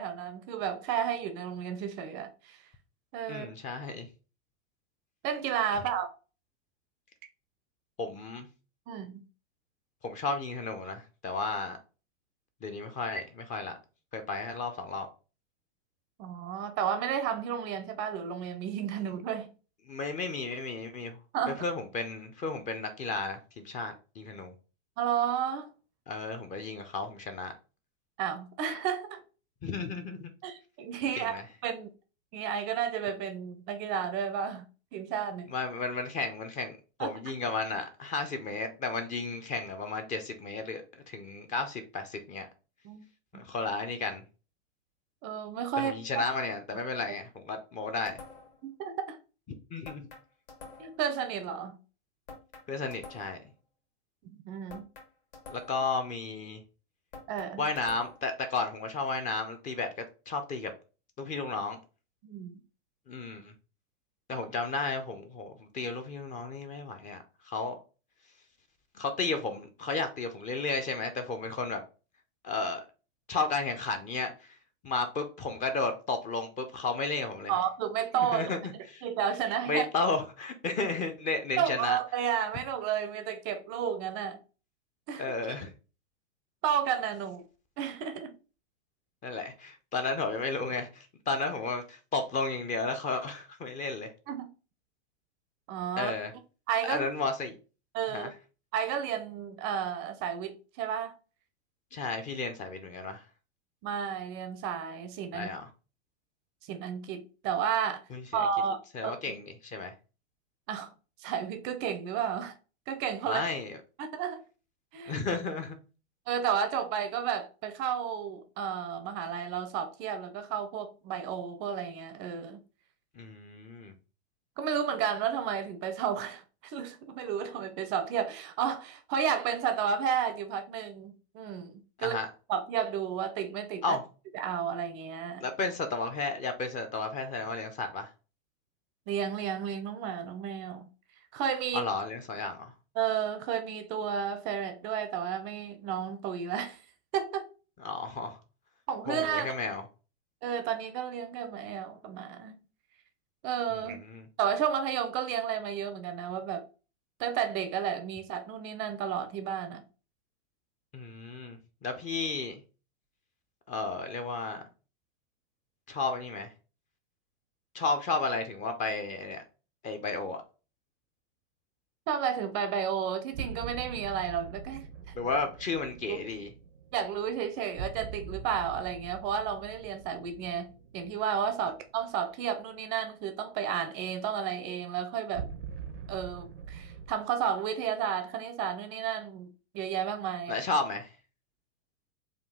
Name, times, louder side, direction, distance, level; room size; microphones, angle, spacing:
voice 1, 0.0-2.6 3.1-3.5 5.2-6.1 8.9-9.2 16.2-19.5 21.3-21.6 25.0-25.7 28.2-29.2 30.4-31.4 31.6-31.9 32.3-34.7 34.9-35.5 37.0-37.1 42.8-43.0 45.2-46.2 48.6-49.2 50.8-51.8 54.2-54.9 57.3-57.6 62.2-62.6 64.3-64.5 77.5-78.5 79.0-79.9 81.6-84.4 85.1-85.5 86.6-87.4 87.8-88.3 94.3-94.5 95.7-96.1 96.7-97.1 97.9-98.3 98.7-101.1 103.8-105.5 106.7-108.0 108.3-109.4 110.7-110.9 111.2-112.5 112.9-113.4 114.0-114.4 114.9-115.2 116.3-122.6 124.6-132.2 132.5-134.0 134.3-135.4 139.1-140.9 141.3-141.8 143.0-146.8 147.1-147.5 148.9-149.5 150.4-152.6 153.4-154.0 154.4-156.6 157.2-159.8 172.1-175.1 176.1-176.2 176.9-185.5 186.1-190.6, right 8 dB, 35° right, 0.4 m, -32 dB
voice 2, 3.3-4.1 8.0-8.5 10.0-11.8 12.6-13.8 14.1-15.1 19.9-21.2 21.6-24.5 26.1-27.5 29.6-30.3 31.2-31.4 35.5-42.5 43.3-44.2 45.8-48.2 49.7-50.1 52.7-53.4 55.5-56.6 57.6-59.9 60.3-60.7 61.2-61.8 63.1-63.5 64.3-67.2 67.4-67.8 68.9-71.8 72.4-72.9 73.3-74.3 74.8-77.5 78.1-78.6 78.9-79.0 79.7-82.0 85.2-85.7 89.2-94.1 96.0-96.3 96.8-97.6 98.1-98.3 101.9-103.2 105.3-105.7 108.1-108.5 108.9-109.9 113.3-113.8 115.1-115.8 123.2-123.9 132.0-132.3 133.8-134.0 135.4-138.1 141.7-142.7 147.8-148.4 149.1-149.8 153.7-154.3 160.9-162.6 163.7-164.7 165.9-166.5 167.7-169.4 169.8-170.4 175.1-176.5 190.5-191.1, left 3 dB, 25° left, 0.5 m, -33 dB
sound 1, 48.1-48.7 49.8-51.1 52.3-53.5 54.7-55.9 57.1-58.3, left 4 dB, 45° left, 1.5 m, -49 dB
sound 2, 173.3-182.3 185.3-187.1, right 6 dB, 85° right, 0.6 m, -43 dB
3.6 x 2.3 x 3.5 m
hypercardioid pair, 110°, 33 cm